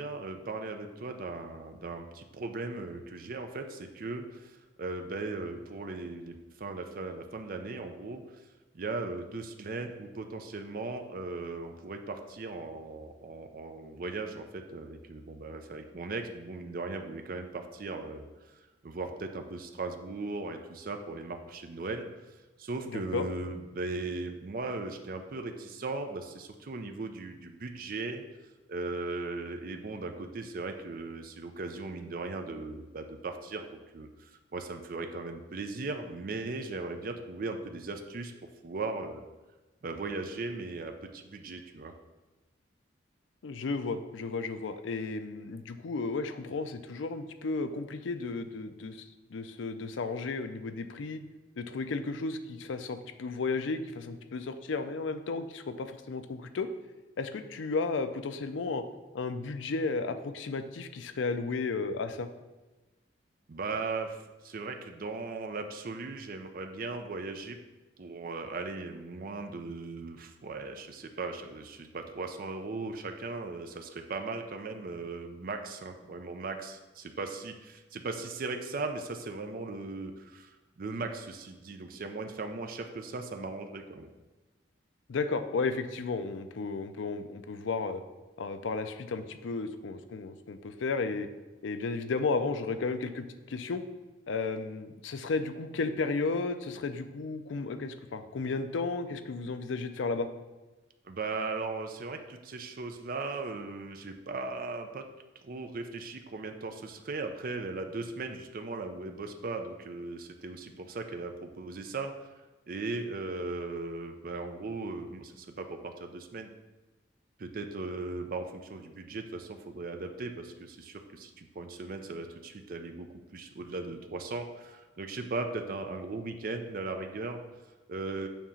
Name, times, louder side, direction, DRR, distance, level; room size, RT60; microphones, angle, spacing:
voice 1, 0.0-8.4 8.7-22.1 22.6-28.2 28.7-38.3 38.6-39.2 39.8-41.9 63.5-64.2 64.4-67.6 68.0-84.1 101.0-105.0 105.4-112.3 112.7-116.5 117.4-127.4 127.9-128.3, right 3 dB, 50° right, 5 dB, 0.5 m, -38 dB
voice 2, 22.9-23.2 43.4-49.0 49.3-51.2 51.6-56.7 57.2-58.8 59.1-62.3 85.1-88.0 88.4-91.3 91.6-93.8 94.3-100.3, left 4 dB, 85° left, 9 dB, 0.4 m, -33 dB
7.2 x 2.9 x 5.5 m, 1.2 s
head